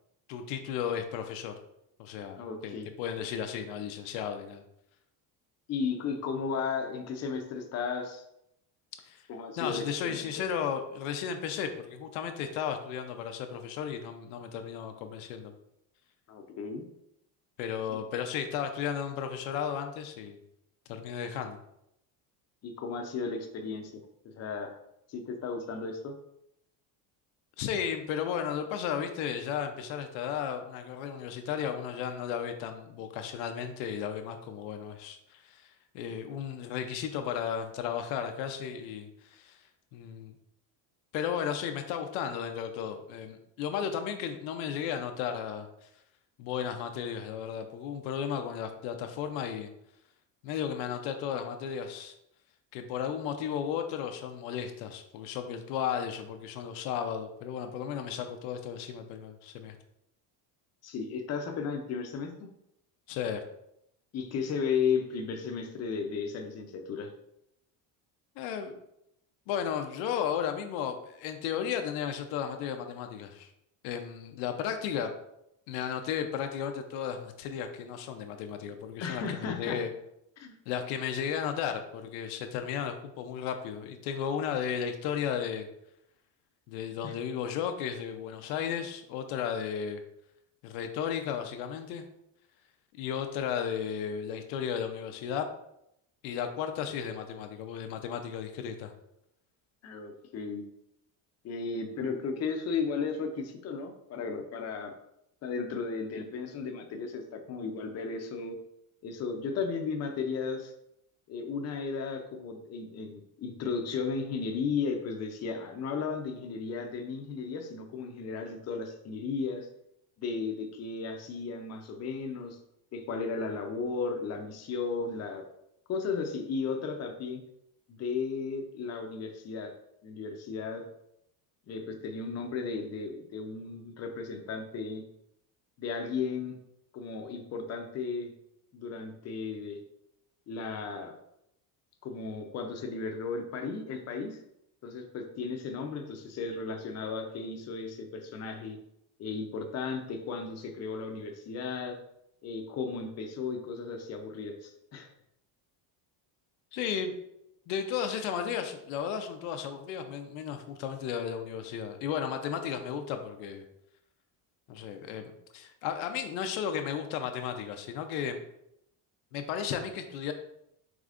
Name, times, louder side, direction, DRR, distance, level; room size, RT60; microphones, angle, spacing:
voice 1, 0.3-1.5 2.0-4.6 9.0-9.2 9.6-15.5 17.6-20.4 20.9-21.6 27.6-35.7 35.9-39.6 39.9-40.3 41.1-45.9 46.4-49.7 50.4-52.1 52.7-59.8 63.1-63.4 68.4-68.7 69.5-73.5 73.8-75.1 75.7-79.9 80.7-85.7 86.7-90.0 90.6-92.0 93.0-95.5 96.2-98.9 156.7-157.2 157.7-163.6 164.7-165.2 165.5-168.4 169.3-170.3, left 8 dB, 85° left, 5 dB, 0.6 m, -34 dB
voice 2, 2.4-2.9 5.7-8.2 9.3-10.3 16.3-16.8 17.9-18.0 22.6-24.8 25.1-26.1 60.8-62.5 64.1-67.1 79.0-79.8 80.4-80.5 87.0-87.1 99.8-100.6 101.4-104.9 105.4-108.5 109.0-110.7 111.3-119.7 120.2-122.6 122.9-125.5 125.9-127.4 127.9-129.7 130.0-130.9 131.7-135.0 135.8-136.6 136.9-138.3 138.7-139.8 140.5-141.1 142.0-144.4 144.8-148.8 149.2-152.0 152.4-155.1, left 5 dB, 35° left, 4 dB, 0.5 m, -35 dB
4.9 x 3.2 x 2.4 m, 0.79 s
cardioid pair, 145°, 44 cm